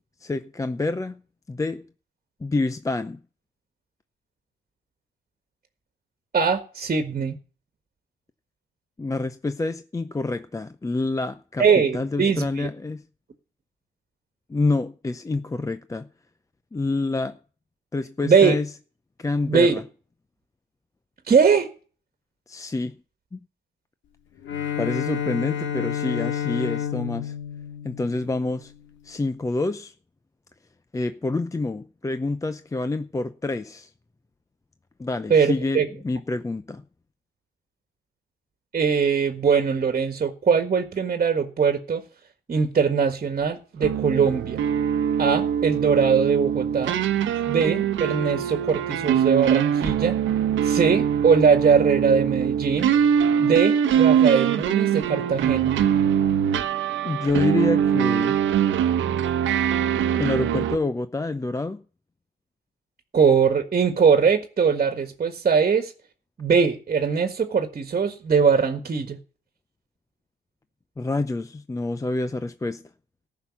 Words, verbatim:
c'est Canberra de Brisbane. A, Sydney. La respuesta es incorrecta. La capital de Australia es... No, es incorrecta. La respuesta B. es Canberra. B. ¿Qué? Sí. Parece sorprendente, pero sí, así es, Tomás. Entonces vamos cinco dos. Eh, por último, preguntas que valen por tres. Dale, Perfecto. Sigue mi pregunta. Eh, bueno, Lorenzo, ¿cuál fue el primer aeropuerto internacional de Colombia? A, El Dorado de Bogotá. B, Ernesto Cortizos de Barranquilla. C, Olaya Herrera de Medellín. D, Rafael Núñez de Cartagena. Yo diría que el aeropuerto de Bogotá, El Dorado. Cor- incorrecto, la respuesta es B, Ernesto Cortizos de Barranquilla. Rayos, no sabía esa respuesta.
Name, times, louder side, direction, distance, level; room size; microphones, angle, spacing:
voice 1, 0.2-1.2 1.5-1.8 2.4-3.2 9.0-13.0 14.5-16.1 16.7-17.4 17.9-18.7 19.2-19.8 22.5-22.9 23.3-23.4 24.8-27.3 27.8-28.7 29.0-29.9 30.9-33.9 35.0-36.8 57.0-58.4 60.2-61.8 71.0-72.9, left 2 dB, 15° left, 0.6 m, -27 dB
voice 2, 6.3-7.4 11.6-12.7 18.2-18.5 19.5-19.8 21.3-21.7 35.3-35.9 38.7-42.0 42.5-44.6 45.2-47.0 47.5-50.2 50.6-52.9 53.4-55.7 63.1-65.9 66.4-69.2, right 6 dB, 40° right, 1.6 m, -21 dB
Bowed string instrument, 24.4-28.7, left 9 dB, 70° left, 1.9 m, -30 dB
Western electric Guitar Riff, 43.8-60.8, right 9 dB, 75° right, 1.0 m, -22 dB
14.0 x 5.9 x 7.1 m
cardioid pair, 90°, 20 cm